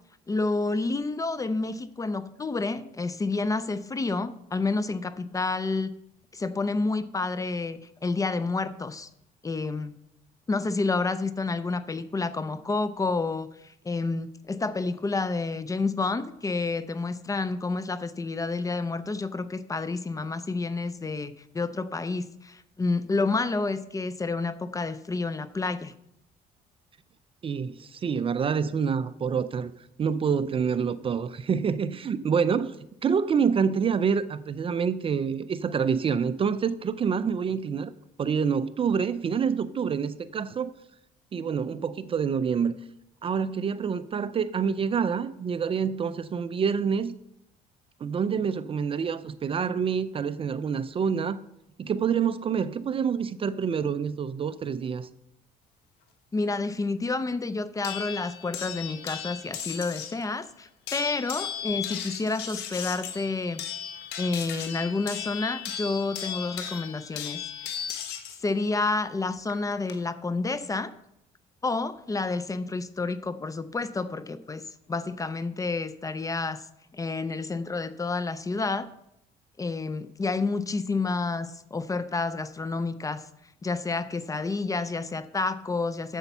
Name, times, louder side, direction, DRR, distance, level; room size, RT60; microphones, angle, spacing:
voice 1, 0.3-5.9 6.3-9.1 9.4-9.9 10.5-25.9 56.3-63.6 64.2-67.4 67.7-67.8 68.4-70.9 71.6-76.7 76.9-78.9 79.6-83.2 83.6-86.2, left 3 dB, 20° left, 13 dB, 0.5 m, -29 dB
voice 2, 27.4-29.7 30.0-32.8 33.0-37.9 38.2-40.7 41.3-42.7 43.2-47.2 48.0-51.4 51.8-55.1, right 6 dB, 35° right, 14 dB, 0.4 m, -27 dB
sound 1, 57.8-60.2 60.9-68.4 69.5-69.9, left 9 dB, 85° left, 1.2 m, -36 dB
8.2 x 7.0 x 5.5 m, 0.80 s
cardioid pair, 110°, 17 cm